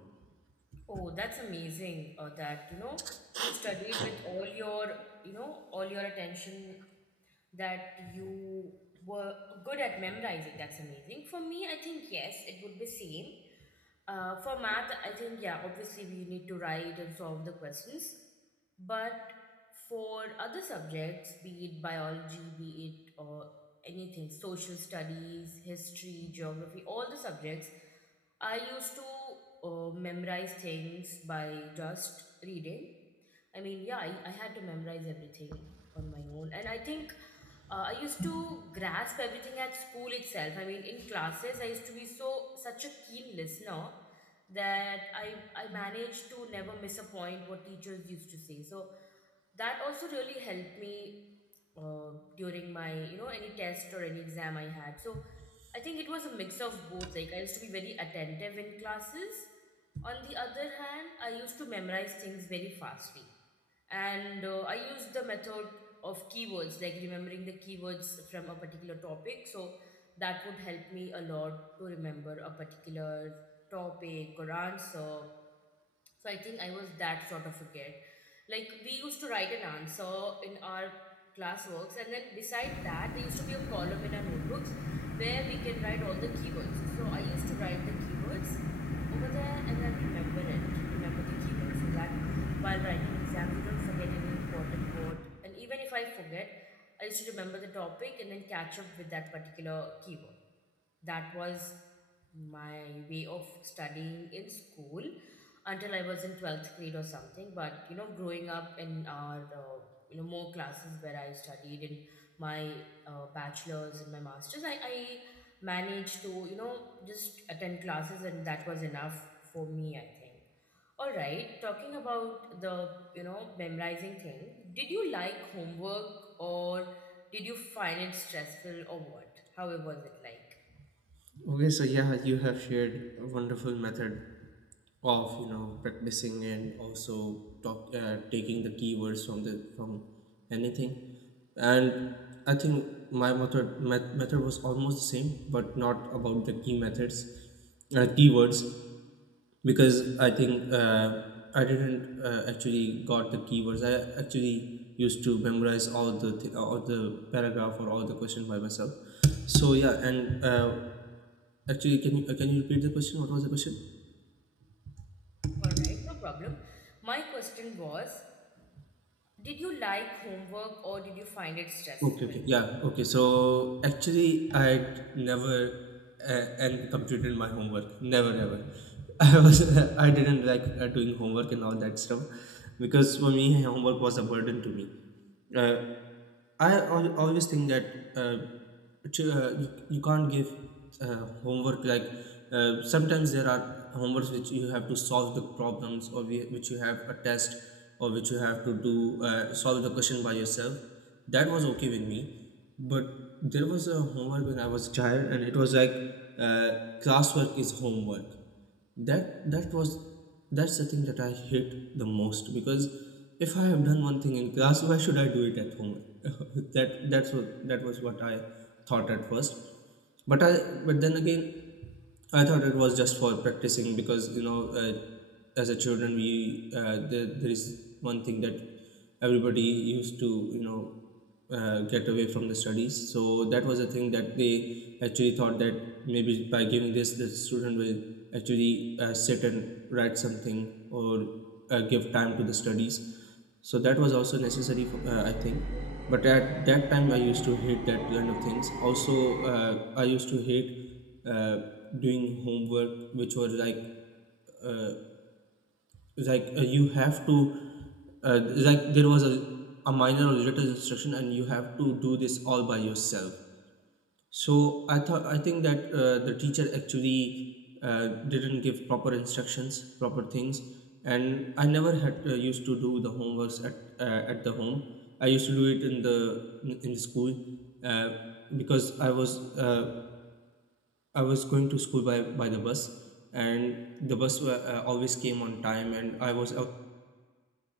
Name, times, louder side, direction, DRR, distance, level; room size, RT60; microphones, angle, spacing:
voice 1, 0.9-3.0 3.4-6.8 7.5-8.7 9.0-13.3 14.1-18.1 18.8-19.2 19.8-23.5 23.8-28.0 28.4-29.4 29.6-32.1 32.4-32.9 33.3-49.1 49.5-51.1 51.8-55.3 55.7-59.5 60.0-63.3 63.9-65.7 66.0-73.3 73.7-75.3 76.2-81.0 81.3-88.6 89.1-100.3 101.0-101.7 102.3-109.8 110.1-119.2 119.5-120.4 121.0-126.1 126.4-129.3 129.5-130.4 165.6-168.2 169.4-172.4, left 1 dB, 10° left, 4 dB, 0.6 m, -41 dB
voice 2, 3.1-3.5 3.9-4.1 131.4-134.2 135.0-135.7 136.0-137.4 137.6-140.0 140.5-140.9 141.6-141.9 142.5-142.9 143.1-147.2 147.9-148.6 149.6-151.2 151.5-154.6 155.0-158.9 159.2-160.8 161.7-163.8 165.4-165.9 172.0-175.7 176.2-178.9 179.2-184.9 185.5-185.8 186.6-187.8 188.1-188.4 189.1-190.5 191.0-192.0 192.5-197.5 198.0-200.8 201.3-202.3 202.8-203.0 203.4-205.9 206.4-206.8 207.0-208.2 209.0-210.0 210.5-211.7 211.9-212.9 213.4-218.4 218.9-219.5 220.3-221.4 221.8-221.9 222.3-225.0 225.6-227.7 228.0-228.5 229.2-230.9 231.5-234.6 235.0-235.8 236.0-238.0 238.3-239.6 239.9-241.3 241.7-243.0 243.6-245.6 246.1-250.6 251.2-251.6 251.9-253.7 254.6-254.9 256.2-257.5 258.2-259.4 259.8-263.3 264.3-267.3 267.8-270.6 271.0-273.7 274.0-274.8 275.2-277.4 277.8-278.1 278.5-279.9 281.1-282.9 283.3-283.7 284.0-286.6, right 3 dB, 90° right, 8 dB, 0.5 m, -28 dB
sound 1, 82.6-95.1, left 2 dB, 55° left, 0.6 m, -36 dB
London Underground - Last Train to Brixton, 244.4-249.5, right 1 dB, 35° right, 0.7 m, -37 dB
15.0 x 8.0 x 2.4 m, 1.5 s
head